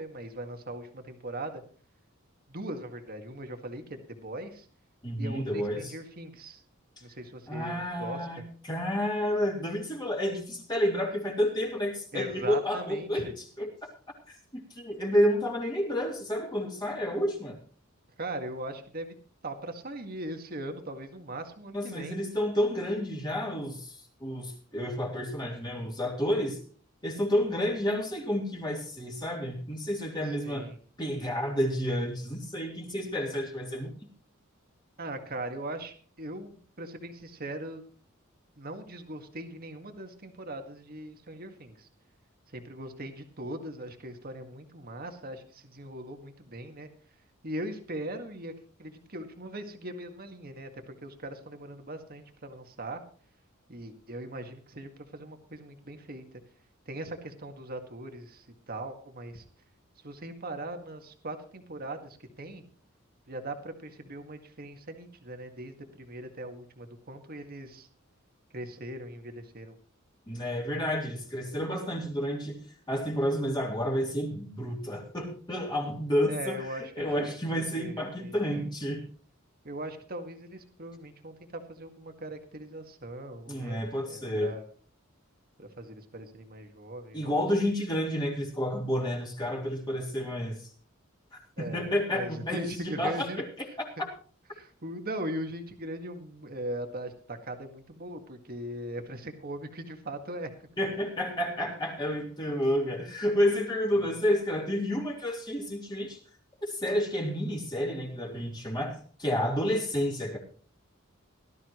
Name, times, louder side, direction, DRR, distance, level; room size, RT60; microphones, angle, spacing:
voice 1, 0.0-1.6 2.5-4.7 5.2-6.6 7.0-8.2 12.1-13.3 18.2-19.1 19.4-22.2 30.4-30.8 35.0-37.8 38.6-41.9 42.5-46.9 47.4-48.5 48.8-53.0 53.7-56.2 56.9-59.4 60.0-62.6 63.3-67.9 68.5-69.7 76.3-78.3 79.6-84.7 85.6-87.3 91.6-91.8 92.1-93.4 94.5-100.5 103.9-104.1, right 1 dB, 50° right, 6 dB, 2.0 m, -40 dB
voice 2, 5.0-5.9 7.5-13.7 14.3-17.6 21.7-26.6 27.0-30.7 31.0-33.9 70.3-72.6 72.9-79.1 83.5-84.5 87.1-90.7 91.6-93.9 100.8-106.2 106.7-110.4, equal, 20° left, -2 dB, 3.4 m, -30 dB
18.0 x 13.0 x 3.2 m, 0.44 s
head